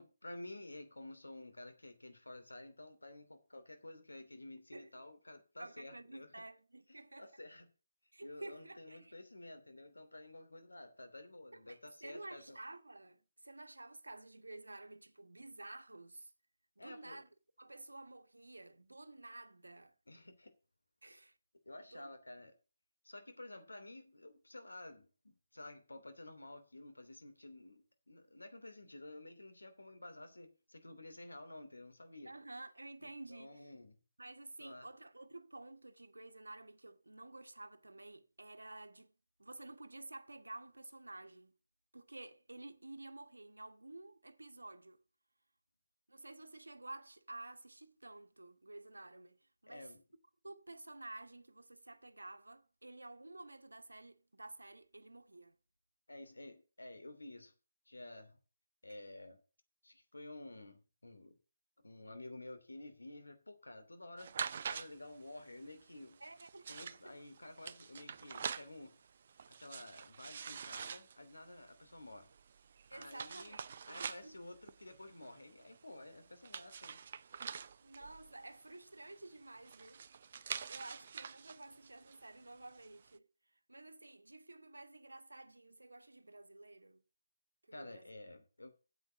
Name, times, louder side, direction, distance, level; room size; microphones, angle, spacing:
voice 1, 0.0-6.3 6.9-7.7 8.2-12.6 16.8-17.2 20.1-20.5 21.6-22.5 23.0-32.3 33.0-34.0 34.6-34.9 49.7-50.0 56.1-57.5 57.9-58.4 58.8-59.4 59.8-61.4 61.8-66.2 66.7-69.0 69.5-72.3 72.9-73.6 73.9-77.3 87.7-88.7, left 2 dB, 70° left, 2.7 m, -52 dB
voice 2, 4.7-5.0 5.6-7.3 8.1-9.1 11.5-16.3 16.8-17.3 17.6-19.9 21.0-21.4 21.9-22.1 32.3-33.7 34.2-39.1 39.4-41.5 41.9-45.0 46.1-49.9 50.4-55.6 58.9-59.0 66.2-66.8 67.0-67.2 72.9-74.4 77.8-80.0 80.7-83.3 83.7-87.0 87.7-88.1, right 2 dB, 75° right, 1.2 m, -52 dB
sound 1, 64.2-83.1, right 6 dB, 40° right, 0.5 m, -47 dB
8.7 x 8.1 x 5.9 m
figure-of-eight pair, 145°, 0 cm